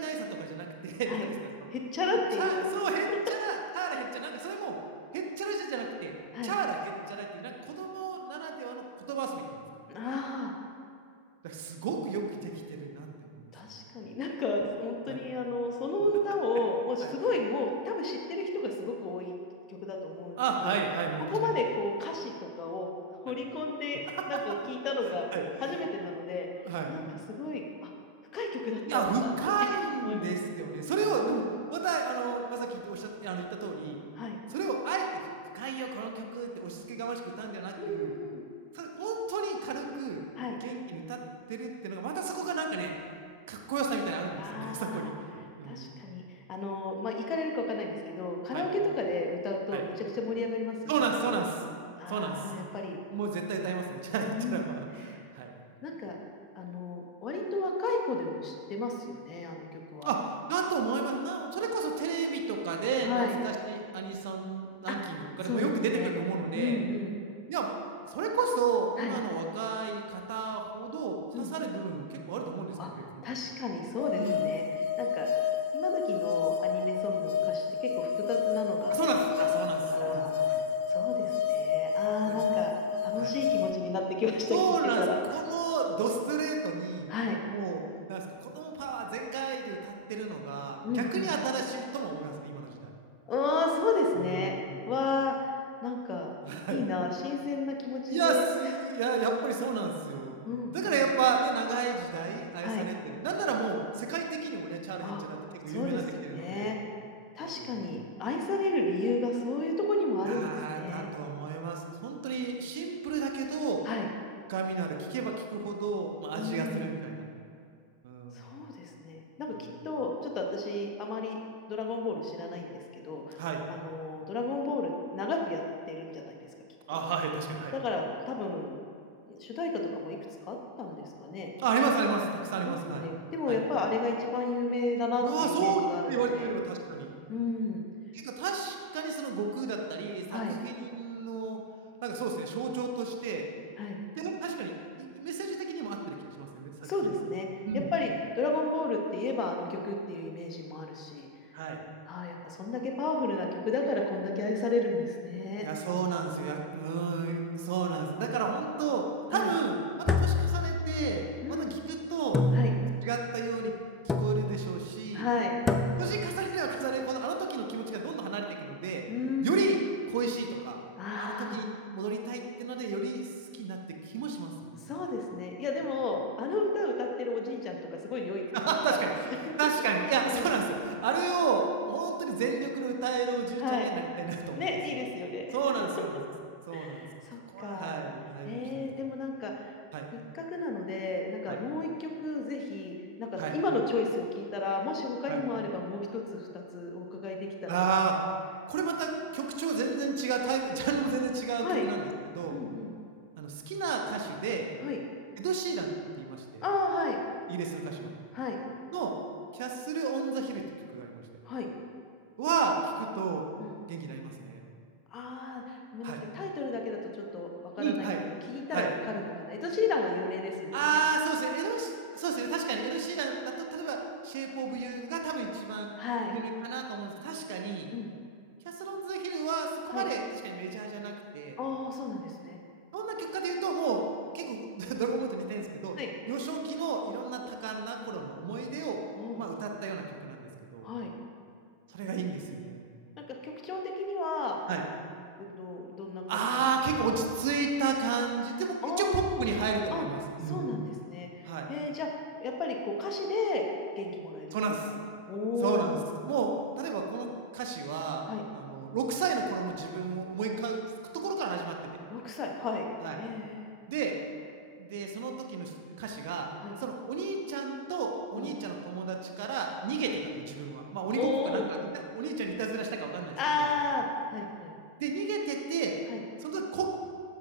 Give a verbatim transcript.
大さとかじゃなくて、へっちゃらっていう。そう、へっちゃら、ターラへっちゃら、なんかそれもへっちゃらじゃなくて、はい、チャーラへっちゃらっていうなんか子供ならではの言葉遊びなんですよ。ああ。だからすごくよくできてるなって思う。確かになんか本当にあのその歌をもうすごいもう多分知ってる人がすごく多い曲だと思うんですけど、あ、はいはい、ここまでこう歌詞とかを掘り込んでなんか聞いたのが初めてなので、はい、なんかすごいあ深い曲だったんだ。いや深いんですよね。それをまたあのまさきおっしゃってあの言った通り、はい、それをあえて深いよこの曲って押し付けがましく歌うんじゃなく、それ本当に軽く元気に歌ってるっていうのがまたそこがなんかねかっこよさみたいなのあるんですよね。そこに。確かに。あのまあ行かれるかわかんないんですけど、カラオケとかで歌うとめちゃくちゃ盛り上がりますよね。そうなんですそうなんですそうなんです。やっぱりもう絶対歌いますね。じゃあじゃあはい。なんかあの割と若い子でも知ってますよね、あの曲は。あ、だと思います。なそれこそテレビとかで懐かしいアニソンランキングとかでもよく出てくると思うので、いやそれこそ今の若い方ほど刺さる部分も結構あると思うんですけど。確かにそうですね。なんか今時のアニメソングの歌詞って結構複雑なのが。そうなんです。そうなんです。そうですね。ああなんか楽しい気持ちになってきました。そうなんです。このドストレートに、はい、もうなんですか子供パワー全開で歌ってるのが、うん、逆に新しいとも思いますね今の時代。ああそうですね。わあなんかいいな新鮮な気持ちで。いやいややっぱりそうなんですよ。うん、だからやっぱ、ね、長い時代愛されてる。はい、なんならもう世界的にもねチャール・ヘッチャーって結構有名になってきてるので。ね、確かに愛される理由がそういうところにもあるんですね。だと思います。本当にシンプルだけど、はい、深みのある聞けば聞くほど、まあ、味がするみたいな。うん、そうですね。なんかきっとちょっと私あまりドラゴンボール知らないんですけど、はい、あのドラゴンボール長くやってるんじゃないですかきっと。あはい確かに。だから多分主題歌とかもいくつかあったんですかね。あ、ありますあります。たくさんあります。はい、でもやっぱりあれが一番有名だなっていうイメージがあるので。あ、そうって言われてる確かに。うん。てか確かにその悟空だったり作品の、はい、なんかそうですね象徴として、はい、でも確かにメッセージ的にも合ってる気がしますよね。そうですね。うん、やっぱりドラゴンボールって言えばあの曲っていうイメージもあるし。はい。ああやっぱそんだけパワフルな曲だからこんだけ愛されるんですね。いやそうなんですよ。うんそうなんです。だから本当多分また年重ねてまた聞くと違ったように聞こえるでしょうし、はい、年重ねれば重ねるほどあの時の気持ちがどんどん離れていくので、うん、より恋しいとかあの時に戻りたいっていうのでより好きになって気もします。そうですね。いやでもあの歌を歌ってるおじいちゃんとかすごい良いです。確かに確かに。いやそうなんですよ。あれを本当に全力で歌えるおじいちゃんになりたいなと思って。ねいいですよね。そうなんですよ。そうなんです。そっか。はい。えー、でもなんか、はい、一角なのでなんかもう一曲ぜひなんか今のチョイスを聞いたら、もし他にもあればもう一つ二つお伺いできたら。ああ、これまた曲調全然違うタイプジャンルも全然違う曲なんですけど、はい、あの好きな歌手で、はい、エド・シーランって言いまして、あはい、イギリスの歌手のキャッスル・オン・ザ・ヒルっていう曲がありまして、はい、は聞くと元気になりますね。ああ、ごめんなさい、タイトルだけだとちょっとわからないけど、聞いたらわかるのかな。エド・シーランは有名ですね。ああ、そうですね。エドそうですね。確かにエド・シーランだと例えばシェイプ・オブ・ユーが多分一番有名かなと思うんですけど、確かにキャッスル・オン・ザ・ヒルはそこまで確かにメジャーじゃなくて、ああ、そうなんですね。どんな曲かというともう結構ドラゴンボールと似てるんですけど、幼少期のいろんな多感な頃の思い出をまあ歌ったような曲なんですけど、はい、それがいいんですよ。なんか曲調的には、はい、ど, どんな感じ？ああ、結構落ち着いた感じ。でも一応ポップに入ると思います。そうなんですね。はい、えー、じゃあやっぱりこう歌詞で元気もらえる。そうなんです。そうなんです。もう例えばこの歌詞は、はい、あのろくさいの頃の自分を思い浮かぶところから始まってて。ろくさい、はい。はい。で、でその時の歌詞が、はい、そのお兄ちゃんとお兄ちゃんの友達から逃げてたって自分は、まあ鬼ごっこかなんかお兄ちゃんにいたずらしたかわかんないですけど。ああ、はい。で逃げてて、はい、その時こ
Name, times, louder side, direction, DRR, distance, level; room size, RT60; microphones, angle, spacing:
voice 1, 0.0-1.3 2.1-4.8 5.1-6.1 6.4-9.6 11.4-13.5 13.8-13.9 15.1-15.2 17.0-17.1 20.4-21.2 23.3-23.4 24.3-24.4 25.1-25.4 26.6-26.9 28.9-31.4 31.7-34.0 34.5-38.1 38.7-40.2 40.6-41.2 41.5-42.9 43.5-46.1 48.5-48.7 49.7-49.8 50.9-51.6 52.1-52.4 53.1-55.5 60.0-66.8 67.5-67.7 68.1-73.2 74.1-74.4 78.9-80.6 82.2-82.4 83.2-83.3 84.5-87.1 87.5-87.8 88.1-92.9 94.2-94.8 96.4-96.8 98.1-100.4 100.7-105.4 105.6-106.7 107.4-107.8 110.2-113.8 114.5-117.2 118.0-118.4 119.5-119.7 123.4-123.6 126.9-127.7 131.6-133.1 133.5-133.6 135.2-135.8 136.1-137.1 138.1-141.6 142.0-143.5 144.2-144.7 145.0-146.9 147.6-147.9 151.5-151.8 155.6-162.4 163.0-163.7 164.2-165.3 166.0-169.0 169.4-169.8 170.1-170.8 171.1-173.3 173.5-173.8 174.0-175.0 178.5-184.7 185.5-186.2 186.7-187.1 187.5-188.9 189.9-190.1 191.5-191.6 193.4-193.6 195.3-195.4 197.7-198.2 198.7-202.6 203.4-204.7 205.4-205.9 206.2-206.6 207.5-208.1 208.9-209.1 209.5-210.6 210.9-211.2 212.4-213.4 213.9-214.6 216.0-216.2 217.8-218.2 218.7-218.9 220.7-225.9 226.3-227.9 228.6-231.6 232.9-234.0 234.3-236.0 236.3-239.0 239.4-240.9 241.9-242.9 244.7-244.8 246.3-250.7 251.4-251.7 254.5-254.9 255.6-256.0 256.2-258.2 258.5-260.8 261.1-261.8 263.0-263.2 263.9-264.2 264.8-266.5 266.8-273.7 275.0-275.9 276.4-276.9, right 5 dB, 55° right, 3 dB, 1.0 m, -32 dB
voice 2, 1.7-2.7 3.1-3.3 6.3-6.5 9.9-10.5 13.5-19.3 19.7-20.7 21.3-22.9 23.2-25.3 25.6-26.5 26.9-27.9 28.3-29.3 30.0-30.4 31.2-31.5 34.2-34.4 37.8-38.4 40.3-40.6 44.4-45.1 45.6-50.8 51.3-51.4 52.0-53.0 54.3-54.6 55.1-55.2 55.8-56.2 56.5-59.7 59.9-60.1 63.0-63.4 64.9-65.2 65.4-66.1 66.5-67.2 69.0-69.2 71.3-71.5 72.8-72.9 73.2-75.3 75.7-79.0 79.9-80.3 80.9-84.6 85.0-85.2 87.1-87.4 90.8-91.3 93.3-94.5 94.8-96.3 96.7-98.4 100.4-101.0 102.6-102.9 105.0-105.2 105.7-106.8 107.3-111.1 113.8-114.1 116.3-116.9 118.3-119.5 119.8-121.4 121.7-125.6 125.9-126.4 127.7-128.8 129.3-131.5 132.6-136.5 137.3-137.8 140.3-140.6 143.8-144.0 146.8-147.5 147.7-151.3 151.6-151.7 152.0-155.6 159.3-159.5 161.4-161.7 162.5-162.7 165.1-165.5 169.1-169.6 171.0-171.6 174.8-178.4 178.9-179.0 179.4-179.5 180.2-180.5 183.6-183.9 184.5-185.6 186.7-187.9 188.4-189.7 190.1-197.9 201.6-201.9 202.5-202.9 204.8-205.0 206.6-207.2 208.3-208.6 211.4-211.7 213.6-213.8 215.1-217.5 217.8-218.1 218.5-221.0 226.0-226.4 227.9-228.1 229.9-230.1 231.6-232.6 235.9-236.1 239.1-239.4 240.8-241.1 243.3-244.6 245.4-246.6 248.8-249.4 249.9-250.1 250.4-252.1 252.4-253.7 254.0-255.0 255.3-256.0 258.3-258.4 262.1-262.8 263.2-263.7 266.6-266.8 268.3-268.5 271.2-271.7 273.4-274.7 276.1-276.2, left 3 dB, 30° left, 2 dB, 1.3 m, -33 dB
sound 1, 74.0-83.7, left 8 dB, 55° left, 0.7 m, -29 dB
sound 2, 160.1-161.3 162.3-163.1 164.1-164.7 165.7-166.3, left 2 dB, 15° left, 0.7 m, -28 dB
13.5 x 9.7 x 2.4 m, 2.2 s
figure-of-eight pair, 90°, 0 cm